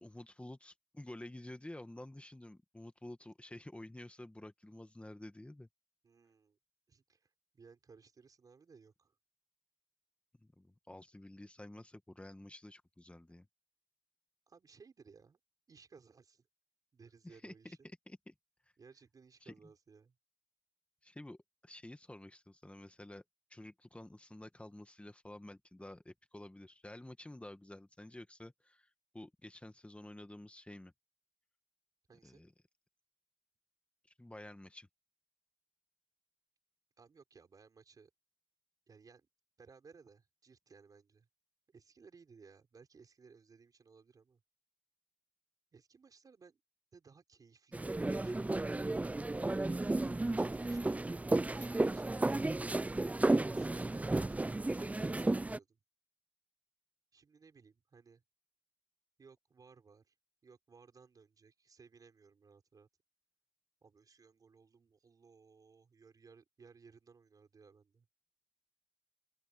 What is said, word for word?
Umut Bulut gole gidiyordu ya, ondan düşündüm. Umut Bulut o- şey oynuyorsa Burak Yılmaz nerede diye de. Hmm. Bir an karıştırırsın abi de yok. Altı birliği saymazsak o Real maçı da çok güzeldi ya. Abi şeydir ya. İş kazası deriz yani o işe. Gerçekten iş Şey, kazası ya. şey bu şeyi sormak istiyorum sana, mesela çocukluk anısında kalmasıyla falan belki daha epik olabilir. Real maçı mı daha güzeldi sence, yoksa bu geçen sezon oynadığımız şey mi? Hangisi? Ee, Bayern maçı. Abi yok ya Bayern maçı yani, yani berabere de cirt yani bence. Eskiler iyiydi ya. Belki eskileri özlediğim için olabilir ama. Eski maçlar bence daha keyifliydi ya. Diyordum. Şimdi ne bileyim hani yok var var. Yok vardan dönecek. Sevinemiyorum rahat rahat. Abi eskiden gol oldum mu? Allah yer yer yer yerinden oynardı ya bende.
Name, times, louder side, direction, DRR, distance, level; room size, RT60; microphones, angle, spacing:
voice 1, 0.0-5.7 10.4-13.5 17.2-18.3 19.4-19.5 21.0-23.2 23.5-30.9 32.2-32.5 34.2-34.9, left 1 dB, 20° left, 2.0 m, -51 dB
voice 2, 6.0-6.6 6.9-9.1 14.5-15.4 15.7-16.5 16.9-17.9 18.8-20.2 32.1-32.4 37.0-38.1 38.9-39.3 39.6-41.3 41.7-44.4 45.7-46.6 46.9-48.7 49.5-52.7 53.5-55.8 57.1-58.2 59.2-60.1 60.4-62.9 63.8-68.1, right 5 dB, 70° right, 5.0 m, -61 dB
sound 1, 47.7-55.6, right 2 dB, 20° right, 0.5 m, -33 dB
open air
cardioid pair, 45°, 6 cm